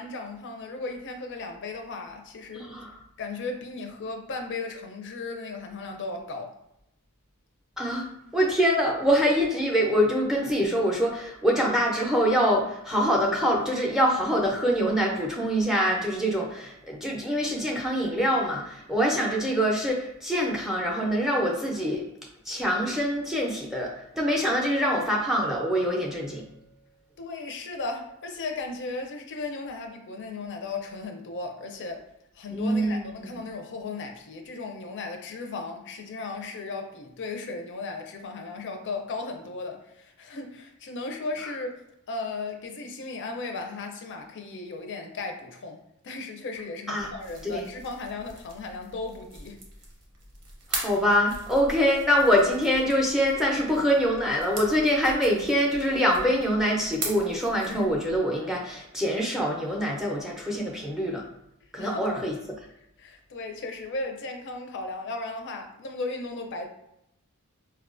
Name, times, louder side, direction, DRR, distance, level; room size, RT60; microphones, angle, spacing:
voice 1, 0.0-2.7 3.2-6.5 27.2-32.0 32.3-41.8 42.1-49.6 61.8-62.1 63.0-66.7, left 3 dB, 55° left, 4 dB, 0.5 m, -36 dB
voice 2, 2.5-3.0 7.8-8.1 8.3-22.0 22.5-26.4 32.5-33.1 46.9-47.1 47.4-47.6 50.7-61.2 61.7-62.3, equal, ahead, -1 dB, 0.5 m, -24 dB
Bell, 25.4-27.1, right 5 dB, 55° right, 0.6 m, -44 dB
sound 1, 47.0-58.2, right 2 dB, 85° right, 0.8 m, -41 dB
4.4 x 2.2 x 2.4 m, 0.81 s
head